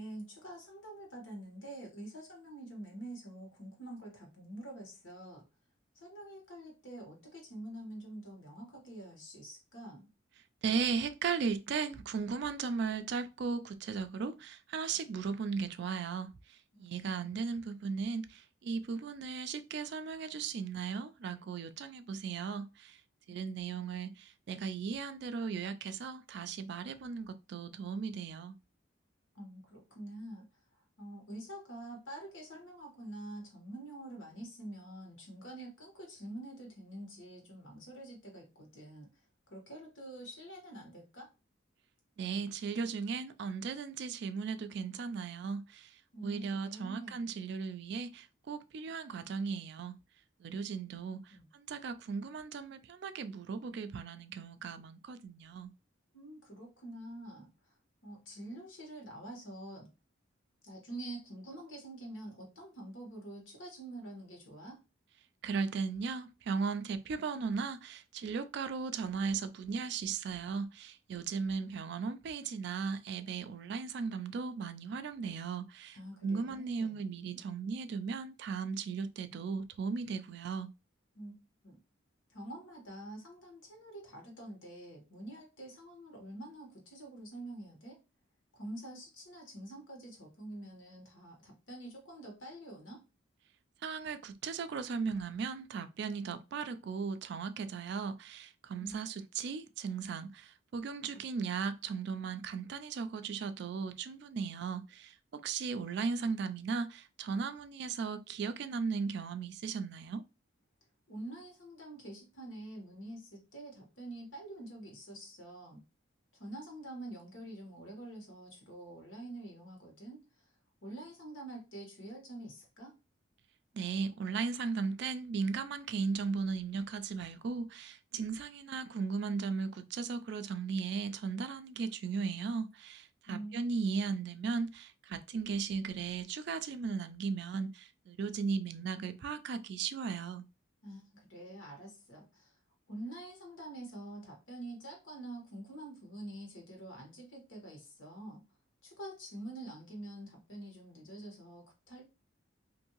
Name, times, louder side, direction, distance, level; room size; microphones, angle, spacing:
voice 1, 0.0-5.4 5.9-10.1 17.0-17.4 23.4-23.6 24.0-24.2 29.3-30.5 31.0-39.1 39.5-41.3 46.1-47.2 51.3-51.5 56.1-57.5 58.0-59.9 60.6-64.8 75.9-77.0 81.1-81.4 81.6-81.8 82.3-88.0 88.5-93.0 98.8-99.0 111.1-115.8 116.3-120.2 120.8-123.0 133.3-133.6 140.8-142.5 142.9-148.4 148.8-152.0, right 1 dB, 85° left, 1.2 m, -47 dB
voice 2, 10.6-16.3 16.8-23.0 23.3-28.6 42.2-45.9 46.2-49.9 50.4-55.7 65.4-76.0 76.2-80.7 93.8-110.2 123.7-140.4, right 5 dB, 60° right, 0.3 m, -37 dB
2.7 x 2.6 x 2.9 m
head